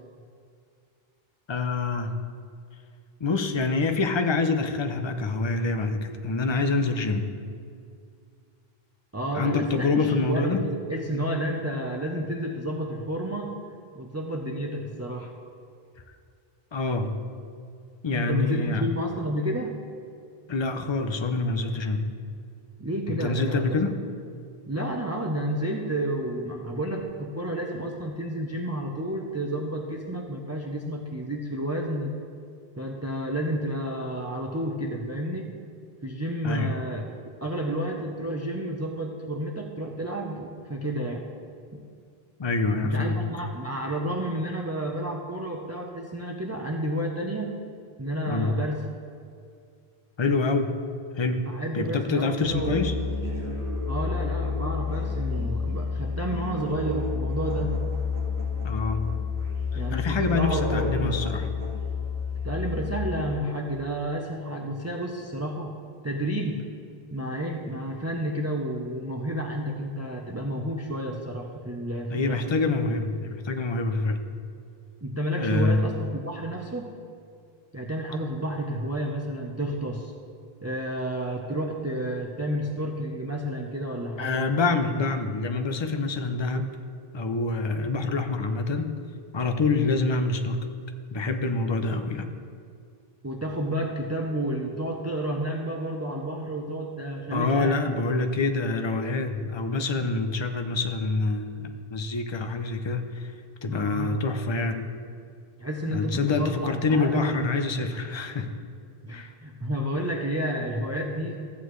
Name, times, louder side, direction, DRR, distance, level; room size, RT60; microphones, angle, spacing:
voice 1, 1.5-2.2 3.2-7.3 9.3-10.7 16.7-17.3 18.0-18.8 20.5-22.1 23.1-24.0 36.4-36.7 42.4-43.2 48.3-48.6 50.2-50.8 51.2-52.9 58.6-59.2 59.7-61.5 72.1-74.2 75.4-75.8 84.2-86.7 87.1-88.9 89.3-90.7 91.1-92.3 97.3-103.3 103.6-104.9 105.8-108.6 109.1-109.3, left 3 dB, 35° left, 6 dB, 0.6 m, -26 dB
voice 2, 9.1-13.6 13.9-15.3 18.1-19.8 22.8-23.8 24.7-32.1 32.8-35.5 36.0-37.1 37.4-41.3 41.7-41.8 42.8-47.6 48.0-48.8 51.5-52.8 53.8-57.8 59.7-61.2 62.4-65.7 66.0-66.7 67.1-72.4 75.0-77.0 77.7-80.1 80.6-84.5 93.2-97.8 103.7-104.2 105.6-107.5 109.0-111.4, right 1 dB, 20° right, 0 dB, 0.6 m, -31 dB
Musical instrument, 52.4-63.2, left 4 dB, 85° right, 2.4 m, -30 dB
14.5 x 8.4 x 3.1 m, 2.3 s
omnidirectional pair, 1.0 m